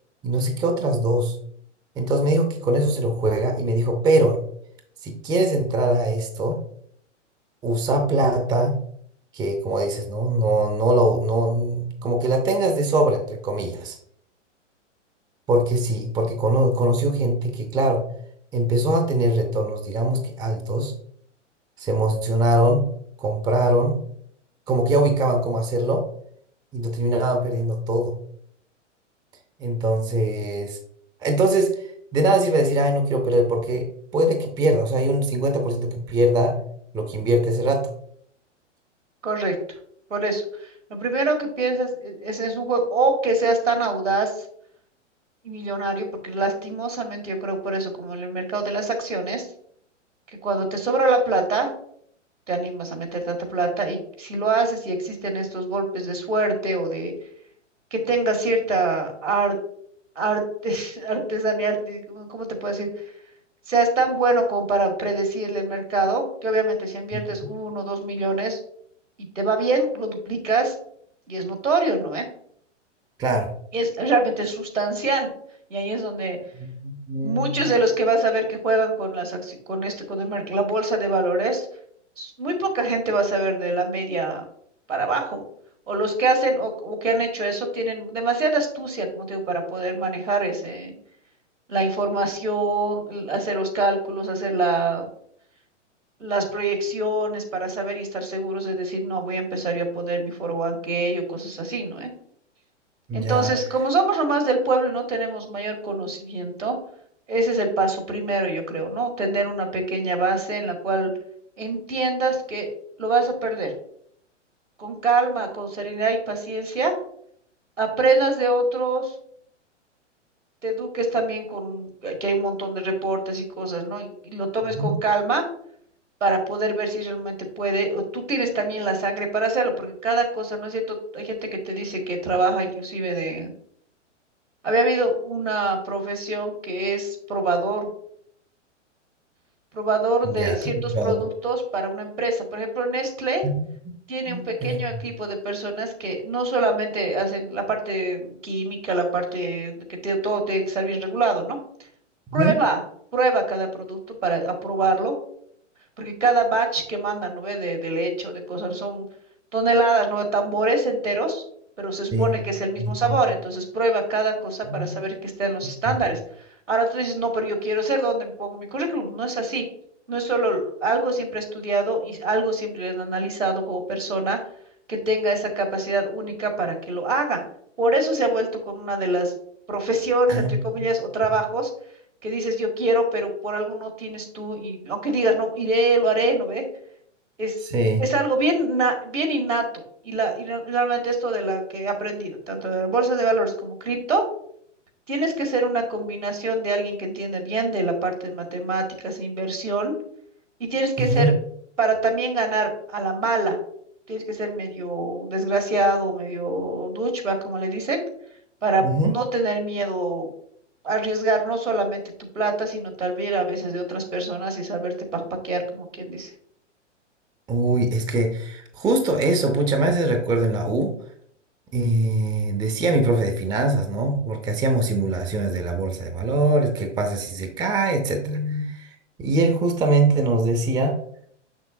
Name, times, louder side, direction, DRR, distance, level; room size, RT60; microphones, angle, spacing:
voice 1, 0.2-1.4 2.0-4.4 5.0-6.6 7.6-8.7 9.3-14.0 15.5-18.0 18.5-20.9 21.8-22.9 23.2-24.0 24.7-26.0 26.7-28.1 29.6-30.8 31.2-31.7 32.1-33.9 34.1-36.6 36.9-37.9 67.1-67.2 73.2-73.5 76.6-77.7 103.1-103.5 124.8-124.9 140.2-141.2 143.4-143.9 144.3-145.0 152.3-152.6 162.1-162.3 162.8-163.2 164.7-164.9 165.9-166.0 180.3-180.6 187.6-188.0 201.0-201.3 208.8-209.2 217.5-220.9 221.7-231.0, right 1 dB, 10° right, 5 dB, 0.6 m, -22 dB
voice 2, 39.2-39.5 40.1-44.3 45.4-49.5 50.4-51.7 52.5-57.1 57.9-59.6 60.2-62.9 63.7-68.6 69.4-70.7 71.3-72.3 73.7-75.3 75.7-76.4 77.2-81.7 82.2-84.4 84.9-85.4 85.9-90.9 91.7-95.1 96.2-102.1 103.1-106.8 107.3-111.1 111.6-112.7 113.0-113.7 114.8-116.9 117.8-119.1 120.6-125.4 126.2-131.4 131.6-133.5 134.6-137.9 139.7-143.4 144.1-151.6 152.3-152.8 153.1-155.2 156.0-159.0 159.5-161.4 161.8-166.2 166.7-169.6 170.1-174.4 174.9-177.4 177.8-179.3 179.7-181.7 182.2-186.6 187.4-187.6 188.0-194.2 195.1-200.0 200.6-201.4 201.8-203.6 204.1-208.0 208.6-210.3 210.8-212.0 212.3-216.3, right 2 dB, 80° right, 3 dB, 2.1 m, -24 dB
6.6 x 6.2 x 2.6 m, 0.65 s
figure-of-eight pair, 115°, 37 cm